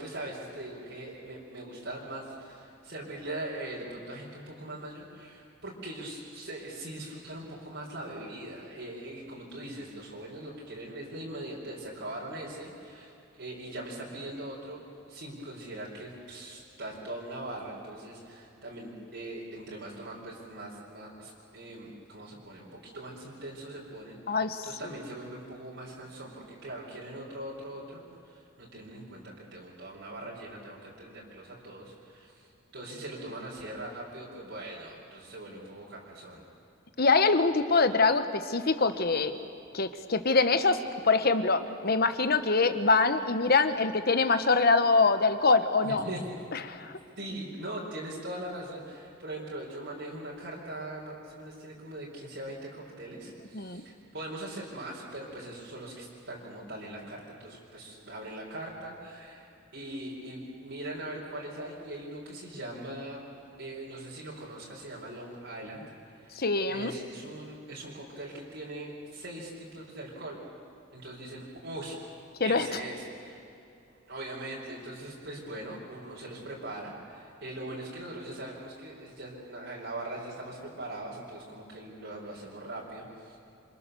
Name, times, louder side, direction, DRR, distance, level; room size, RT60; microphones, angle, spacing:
voice 1, 0.0-14.8 15.1-32.5 32.7-36.5 45.8-46.3 47.2-63.2 63.6-65.8 66.1-70.4 70.9-72.0 72.4-73.4 74.0-83.4, right 1 dB, 65° right, -4 dB, 4.7 m, -41 dB
voice 2, 24.3-24.7 37.0-39.3 39.7-40.8 41.0-46.1 46.5-46.9 53.5-53.8 66.3-66.9 72.4-72.8, left 4 dB, 50° left, 10 dB, 1.3 m, -24 dB
27.5 x 25.5 x 7.0 m, 2.7 s
head